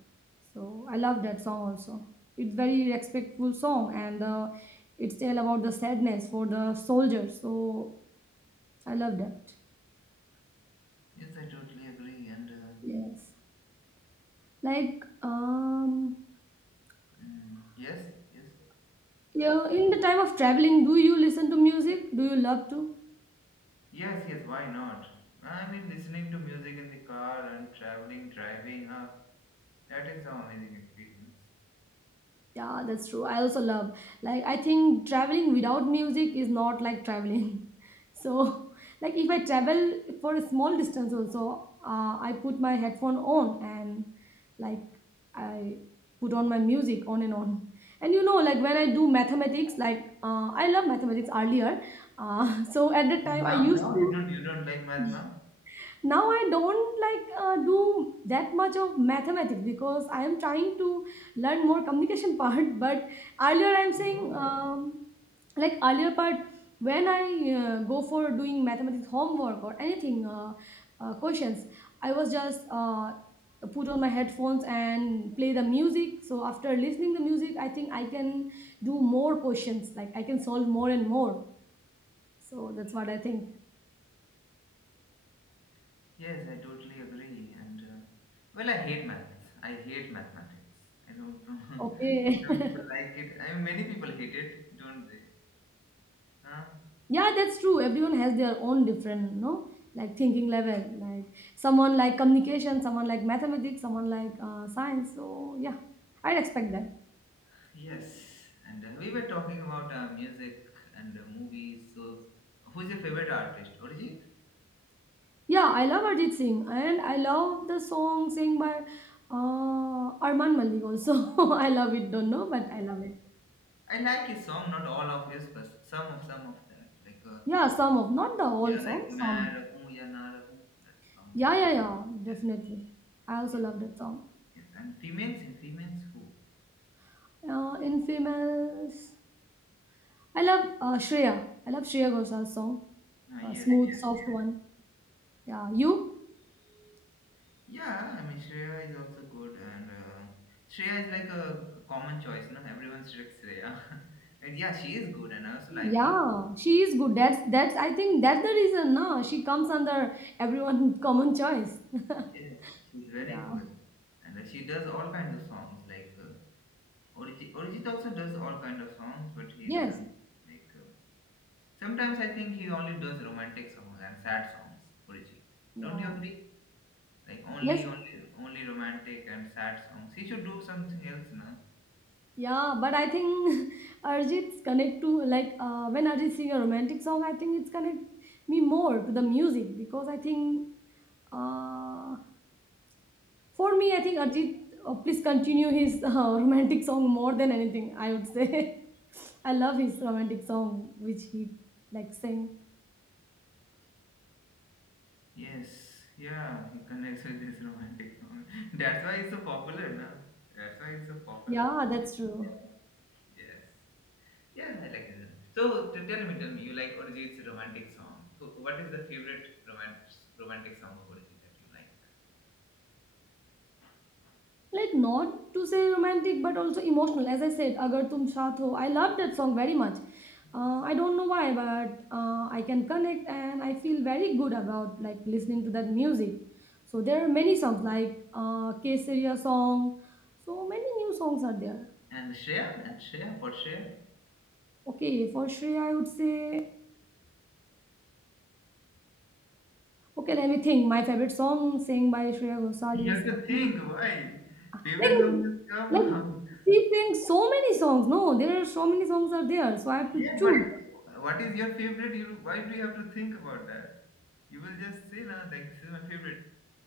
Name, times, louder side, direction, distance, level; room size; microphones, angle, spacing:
voice 1, 0.6-2.0 2.4-7.9 8.9-9.3 12.8-13.2 14.6-15.0 15.2-16.2 19.3-22.9 32.6-37.6 38.2-40.0 40.2-44.0 44.6-44.8 45.3-45.8 46.2-47.6 48.0-54.1 55.0-55.2 55.7-65.0 65.6-66.4 66.8-73.1 73.7-81.4 82.5-83.4 91.8-92.7 97.1-99.6 99.9-105.8 106.2-106.9 115.5-123.1 127.5-129.5 131.3-132.8 133.3-134.2 137.4-139.0 140.3-142.8 143.4-144.6 145.5-146.0 155.7-162.2 162.6-162.8 163.3-163.6 169.7-169.9 175.8-176.1 177.6-177.8 182.4-188.0 188.5-190.6 191.3-192.2 193.6-198.7 199.1-201.5 201.9-202.5 211.5-212.5 224.7-236.3 236.9-239.9 240.5-241.9 245.0-246.6 250.3-253.1 253.5-253.7 254.7-255.4 255.9-256.2 256.7-260.6, right 1 dB, 10° right, 0.5 m, -27 dB
voice 2, 11.2-12.8 17.2-18.6 23.9-29.2 29.9-31.3 53.2-55.4 64.0-64.6 86.2-88.1 88.5-90.6 91.1-95.4 96.4-96.8 107.5-112.2 112.7-114.3 122.6-123.0 123.9-127.5 128.6-131.4 132.3-132.4 133.5-133.7 134.5-136.4 143.3-144.0 147.7-150.4 150.7-156.2 162.3-162.6 162.9-163.8 164.2-166.4 167.1-170.0 170.4-170.9 171.8-174.8 175.1-175.4 175.8-176.4 177.3-181.6 205.4-210.3 210.5-211.7 212.4-212.8 213.3-213.7 214.3-221.9 223.8-223.9 230.4-230.6 242.1-244.1 252.9-256.7 260.1-260.7 261.1-264.0 264.5-266.3, left 2 dB, 65° left, 1.2 m, -38 dB
12.0 x 4.5 x 4.1 m
head